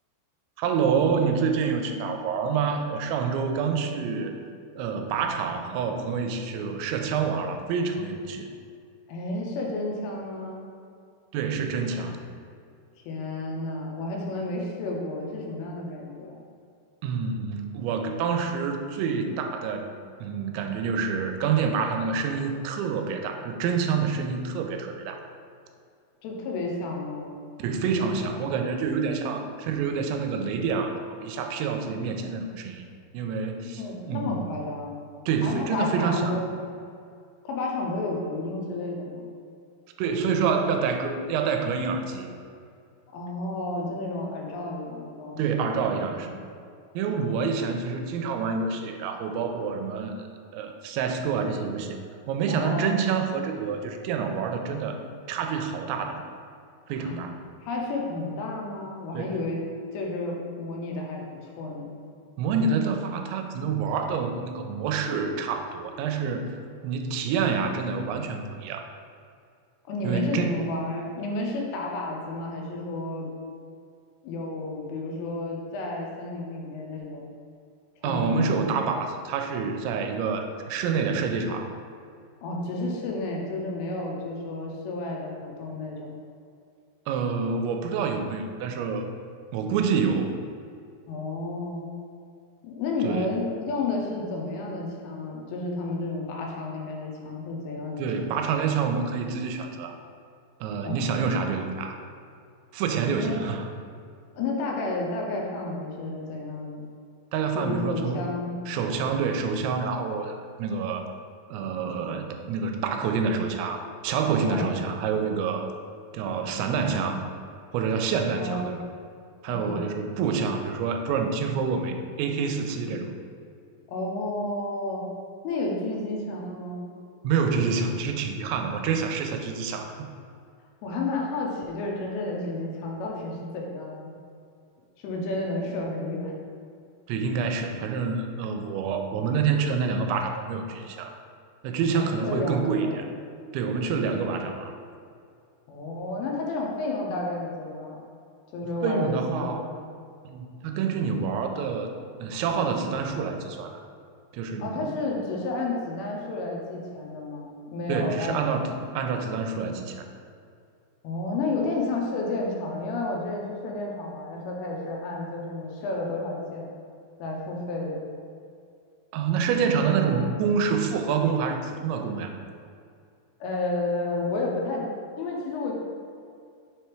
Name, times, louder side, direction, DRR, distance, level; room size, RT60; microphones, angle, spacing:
voice 1, 0.6-4.4 4.8-8.5 11.3-12.2 17.0-19.9 20.2-25.3 27.6-32.8 33.1-33.8 34.1-34.3 35.3-36.3 40.0-42.3 45.4-46.6 47.0-50.3 50.5-52.0 52.3-55.0 55.3-56.2 56.9-57.4 59.1-59.4 62.4-66.5 66.8-68.8 70.0-70.7 78.0-81.7 87.1-89.1 89.5-90.4 93.0-93.3 98.0-100.0 100.6-102.0 102.7-103.6 107.3-108.3 108.7-111.1 111.5-115.7 116.1-117.2 117.7-118.8 119.4-123.2 127.2-130.1 137.1-141.2 141.6-143.0 143.5-144.7 148.8-149.7 150.2-151.9 152.2-153.8 154.3-154.8 157.9-160.0 169.1-172.4, right 5 dB, 90° right, 5 dB, 2.9 m, -27 dB
voice 2, 9.1-10.7 13.0-16.4 26.2-27.4 27.9-28.5 33.8-35.0 35.4-36.4 37.4-39.3 43.1-45.6 52.5-52.9 57.0-57.2 57.6-59.6 59.9-62.0 69.9-73.3 74.2-77.3 78.0-78.5 82.4-86.1 91.1-91.9 92.6-98.3 100.8-101.0 103.2-103.4 104.4-106.9 107.6-108.6 114.5-114.7 118.4-118.8 119.5-119.8 122.9-123.0 123.9-125.1 125.4-126.9 130.8-134.1 135.0-136.3 141.8-143.0 145.7-148.0 148.5-149.8 154.6-158.7 161.0-166.7 167.2-168.0 173.4-174.8 175.2-175.7, left 2 dB, 80° left, -1 dB, 2.9 m, -31 dB
6.7 x 3.3 x 4.4 m, 2.3 s
omnidirectional pair, 5.1 m